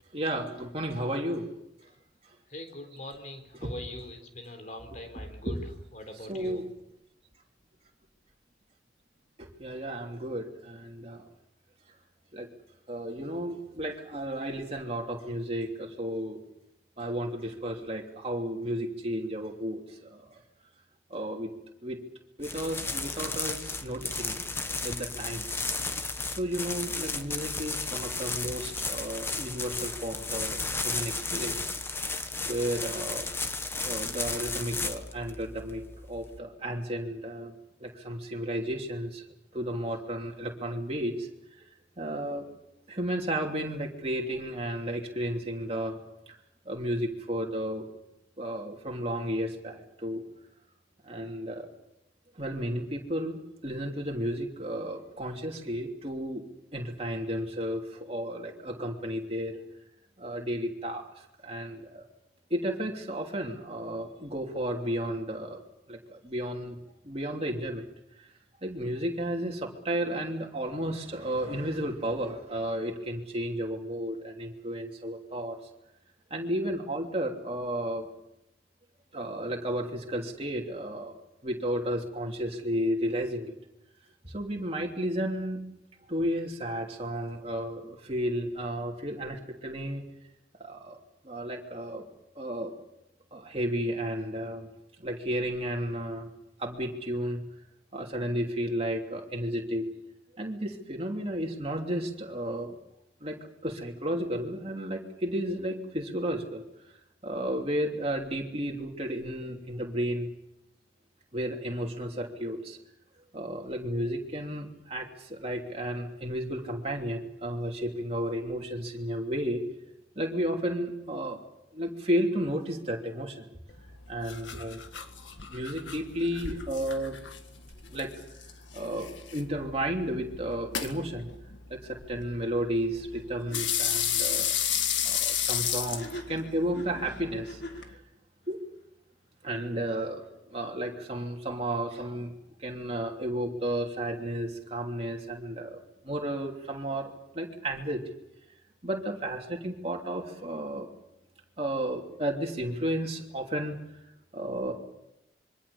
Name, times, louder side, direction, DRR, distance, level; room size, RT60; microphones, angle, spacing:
voice 1, 0.1-1.5 3.6-3.7 5.5-5.6 6.3-6.7 9.4-11.2 12.3-12.5 12.9-16.4 17.0-20.3 21.1-21.5 21.8-22.0 22.4-24.4 24.8-25.4 26.3-30.6 30.8-31.7 32.4-33.3 33.8-35.8 36.1-39.2 39.5-41.3 42.0-42.5 42.9-46.0 46.6-47.8 48.4-50.2 51.0-51.7 52.4-56.4 56.7-59.6 60.2-61.1 61.4-62.0 62.5-65.6 65.9-66.8 67.0-67.9 68.6-75.6 76.3-78.1 79.1-81.1 81.4-83.5 84.2-85.6 86.1-90.0 90.6-91.0 91.2-92.0 92.4-92.7 93.3-94.7 95.0-96.3 96.6-97.4 97.9-99.9 100.4-102.7 103.2-103.4 103.6-106.6 107.2-110.3 111.3-112.8 113.3-119.6 120.1-121.4 121.7-123.5 124.1-124.8 125.5-127.2 127.9-128.1 128.7-131.3 131.7-134.6 135.0-138.0 138.5-138.6 139.4-140.2 140.5-142.3 142.6-145.8 146.0-148.0 148.8-150.9 151.6-153.8 154.3-154.7, equal, 30° right, 1 dB, 3.0 m, -33 dB
voice 2, 2.5-5.6 5.9-6.6, left 1 dB, 40° left, 6 dB, 3.9 m, -42 dB
sound 1, 22.4-36.4, left 3 dB, 15° left, 1.1 m, -34 dB
sound 2, 123.7-137.9, left 9 dB, 85° left, 1.9 m, -34 dB
sound 3, 133.1-133.2 133.5-133.6 135.8-137.9, left 1 dB, 65° left, 4.0 m, -42 dB
26.0 x 23.5 x 7.1 m, 0.89 s
head